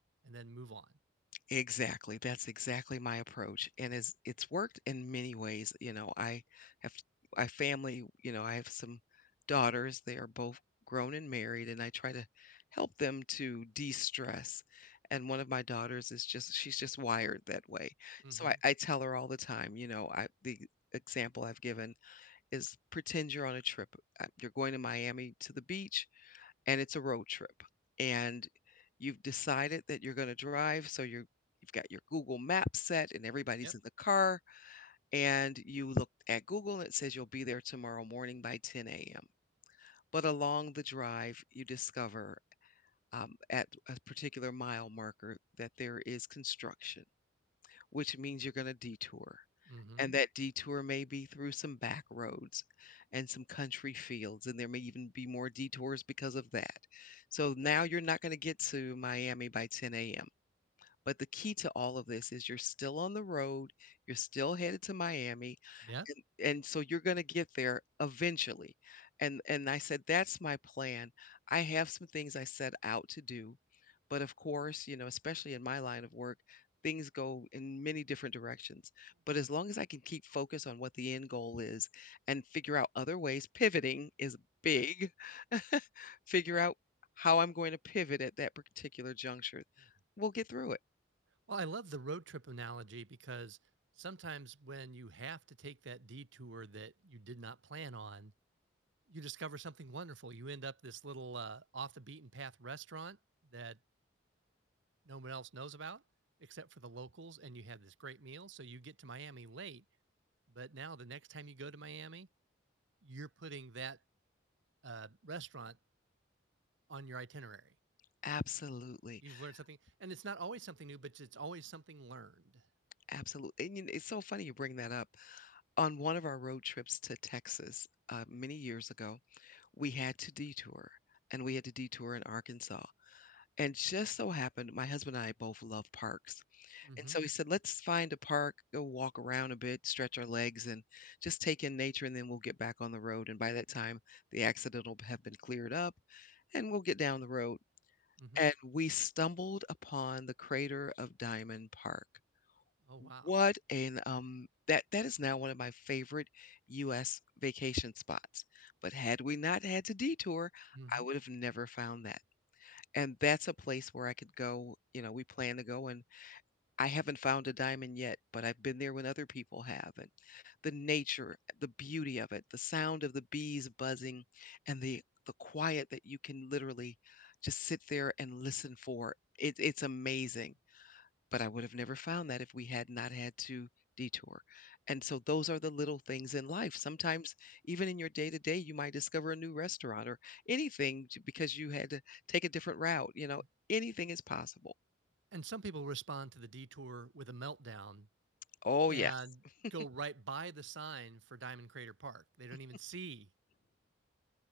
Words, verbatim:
and then move on. Exactly, that's exactly my approach, and it's it's worked in many ways, you know, I have I family, you know, I have some daughters, they are both grown and married, and I try to help them to de-stress, and one of my daughters is just she's just wired that way. So I Mhm. I tell her all the time, you know, I the example I've given is pretend you're on a trip, uh, you're going to Miami to the beach, and it's a road trip, and you've decided that you're gonna drive, so you're you've got your Google Maps set and everybody's Yep. in the car, and you look at Google and it says you'll be there tomorrow morning by ten a m. But along the drive, you discover, um, at a particular mile marker that there is construction, which means you're gonna detour, and Mhm. that detour may be through some back roads and some country fields, and there may even be more detours because of that. So now you're not gonna get to Miami by ten a m. But the key to all of this is you're still on the road, you're still headed to Miami, Yep. and and so you're gonna get there eventually. And and I said, "That's my plan." I have some things I set out to do, but of course, you know, especially in my line of work, things go in many different directions. But as long as I can keep focus on what the end goal is and figure out other ways, pivoting is big. Figure out how I'm going to pivot at that particular juncture. We'll get through it. Well, I love the road trip analogy because sometimes when you have to take that detour that you did not plan on, you discover something wonderful. You end up this little uh, off the beaten path restaurant that no one else knows about except for the locals, and you have this great meal. So you get to Miami late, but now the next time you go to Miami, you're putting that uh, restaurant on your itinerary. Absolutely. You've learned something, and it's not always something new, but it's always something learned. Absolutely. And you know, it's so funny you bring that up. On one of our road trips to Texas, uh, many years ago, we had to detour, and we had to detour in Arkansas. And just so happened, my husband and I both love parks. And so Hmm. he said, let's find a park, go walk around a bit, stretch our legs, and just take in nature, and then we'll get back on the road. And by that time, the accident will have been cleared up, and we'll get down the road. Hmm. And we stumbled upon the crater of Diamond Park. Oh, wow. What an um that that is now one of my favorite U S vacation spots. But had we not had to detour, I Hmm. would have never found that. And that's a place where I could go, you know, we plan to go, and I haven't found a diamond yet, but I've been there when other people have. And the nature, the beauty of it, the sound of the bees buzzing, and the the quiet that you can literally just sit there and listen for. It, it's amazing. But I would have never found that if we had not had to detour. And so those are the little things in life. Sometimes even in your day to day, you might discover a new restaurant or anything j- because you had to take a different route. You know, anything is possible. And some people respond to the detour with a meltdown Oh, yes. and go right by the sign for Diamond Crater Park. They don't even see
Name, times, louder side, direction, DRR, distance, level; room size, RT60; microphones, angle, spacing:
voice 1, 0.2-0.9 18.2-18.5 33.6-33.7 49.7-50.2 65.8-66.1 84.7-84.9 91.5-93.6 94.0-98.3 99.1-103.8 105.0-106.0 106.4-109.8 110.5-112.3 113.0-114.0 114.8-115.8 116.9-117.7 119.2-122.7 136.8-137.2 148.2-148.5 152.8-153.3 160.7-161.1 193.4-193.5 195.3-198.1 198.9-199.4 199.7-203.3, right 4 dB, 75° right, 1.1 m, -46 dB
voice 2, 1.5-7.0 7.3-9.0 9.5-10.6 10.9-20.6 20.9-23.9 24.2-27.5 28.0-28.5 29.0-31.3 31.7-33.7 34.0-39.2 39.8-42.4 43.1-47.0 47.7-49.4 50.0-60.3 60.8-66.1 66.4-73.6 74.1-84.4 84.6-86.7 87.2-89.9 90.2-90.8 118.2-119.4 123.1-131.0 131.3-147.6 148.4-152.0 153.0-162.2 162.6-166.4 166.8-171.4 171.6-175.0 175.4-183.7 184.0-193.4 193.7-194.7 198.6-199.1, left 5 dB, 45° left, 0.5 m, -38 dB
open air
head